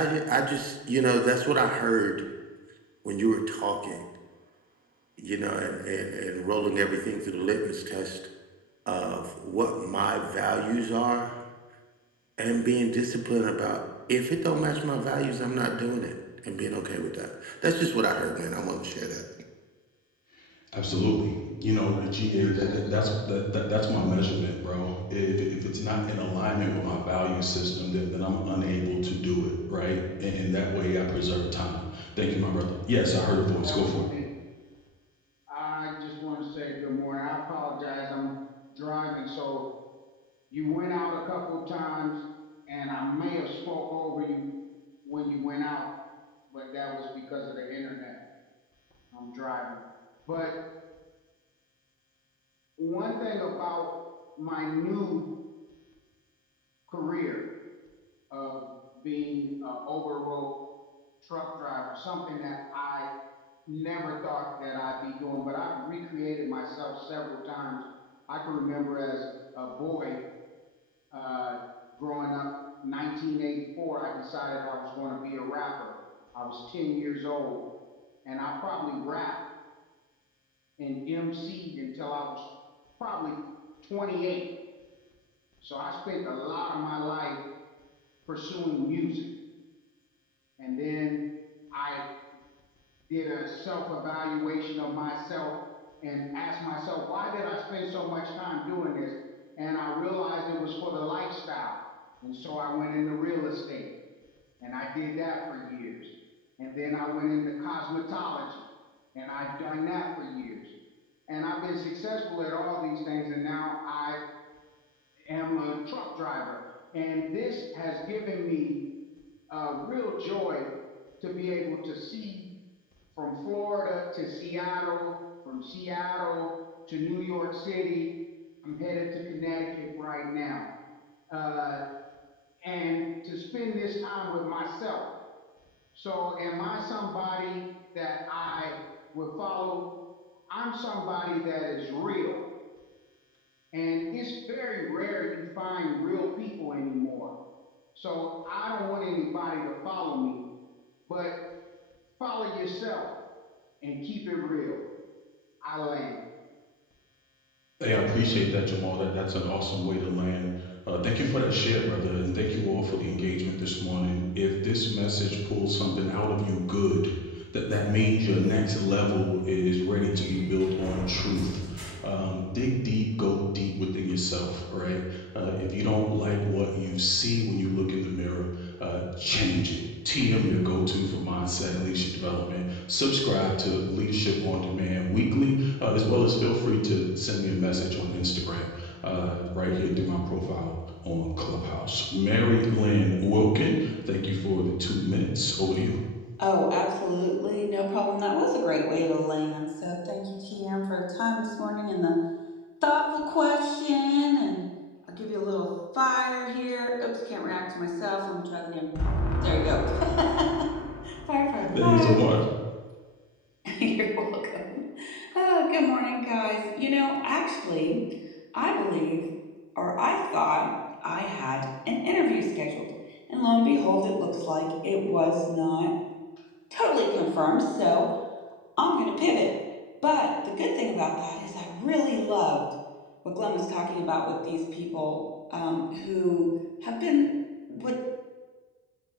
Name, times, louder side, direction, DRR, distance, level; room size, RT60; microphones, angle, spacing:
voice 1, 0.0-2.3 3.0-4.0 5.2-8.2 8.9-11.4 12.4-13.8 14.1-16.1 16.4-19.2, right 4 dB, 30° right, 6 dB, 0.4 m, -28 dB
voice 2, 20.7-21.4 21.6-34.0 157.8-190.7 191.0-196.0 211.5-212.4, left 1 dB, 30° left, -2 dB, 1.1 m, -27 dB
voice 3, 21.8-23.1 33.6-34.3 35.5-38.3 38.8-39.6 40.5-42.2 42.7-44.5 45.0-45.8 46.5-48.2 49.1-49.8 50.3-50.5 52.8-53.9 54.4-55.3 56.9-57.4 58.3-58.7 59.0-60.5 61.2-63.1 63.7-67.8 68.3-69.3 69.5-70.2 71.1-71.6 72.0-72.5 72.8-75.9 76.3-77.6 78.3-79.3 80.8-82.5 83.0-83.4 83.9-84.4 85.6-87.4 88.3-89.3 90.6-91.2 91.7-92.0 93.1-95.5 96.0-99.1 99.6-101.8 102.2-103.9 104.6-106.1 106.6-108.6 109.1-110.7 111.3-114.2 115.3-116.6 116.9-118.8 119.5-120.7 121.2-122.5 123.2-125.1 125.5-126.5 126.9-128.1 128.6-130.7 131.3-131.8 132.6-135.0 135.9-137.7 137.9-138.8 139.1-139.8 140.5-142.4 143.7-147.3 148.0-150.4 151.1-151.3 152.2-153.1 153.8-154.8 155.6-156.2, left 4 dB, 85° left, -2 dB, 0.6 m, -33 dB
sound 1, 167.7-172.9, equal, 5° right, 1.1 m, -43 dB
voice 4, 196.4-202.2 202.8-204.6 205.1-212.2 213.6-218.1 218.5-219.3 219.8-225.9 226.7-228.3 228.8-229.6 230.0-232.7 233.2-235.2 235.5-237.3 237.7-238.0, left 3 dB, 70° left, 0 dB, 0.9 m, -27 dB
6.0 x 3.0 x 2.3 m, 1.3 s
cardioid pair, 90°, 30 cm